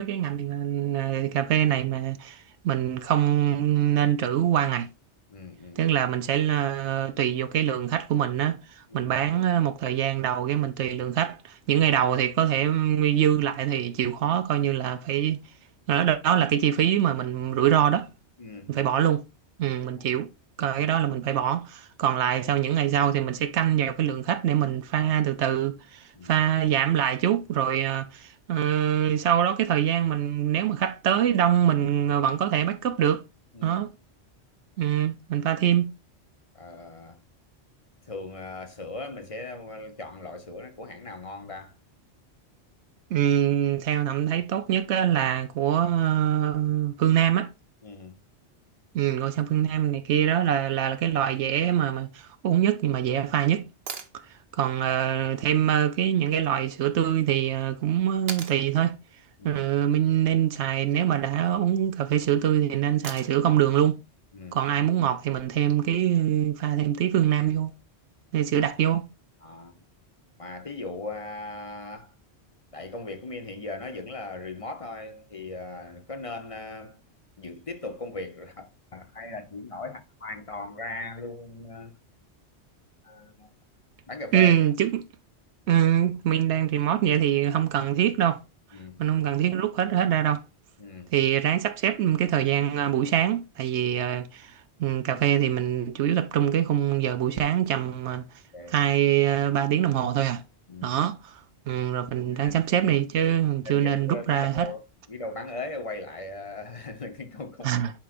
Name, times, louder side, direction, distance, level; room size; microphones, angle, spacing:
voice 1, 0.0-4.9 5.8-8.6 8.9-15.4 15.9-18.1 18.7-19.2 19.6-20.3 20.6-33.2 33.6-33.9 34.8-36.0 43.1-47.5 48.9-53.7 54.6-58.9 59.4-64.0 64.5-67.7 68.3-69.0 84.3-85.0 85.7-88.4 89.0-90.4 91.1-94.5 94.8-98.2 98.7-100.4 100.8-101.3 101.7-104.7 107.6-107.9, right 10 dB, 80° right, 0.9 m, -24 dB
voice 2, 5.3-5.9 8.9-9.1 18.4-18.7 26.1-26.4 33.5-33.8 36.5-37.2 38.0-41.7 47.8-48.2 54.6-54.7 59.4-59.6 64.3-64.6 68.6-68.7 69.4-69.8 70.4-72.1 72.7-77.0 77.4-82.0 83.0-83.5 84.1-84.5 88.7-89.0 90.8-91.1 98.5-98.7 100.7-101.0 102.4-102.6 103.6-104.8 105.1-107.8, left 2 dB, 30° left, 0.9 m, -38 dB
sound 1, 53.9-54.2 56.4-56.5 58.3-58.6 60.6-61.0 63.0-63.5 65.6-65.7, right 6 dB, 60° right, 1.1 m, -38 dB
10.0 x 4.6 x 2.5 m
omnidirectional pair, 1.2 m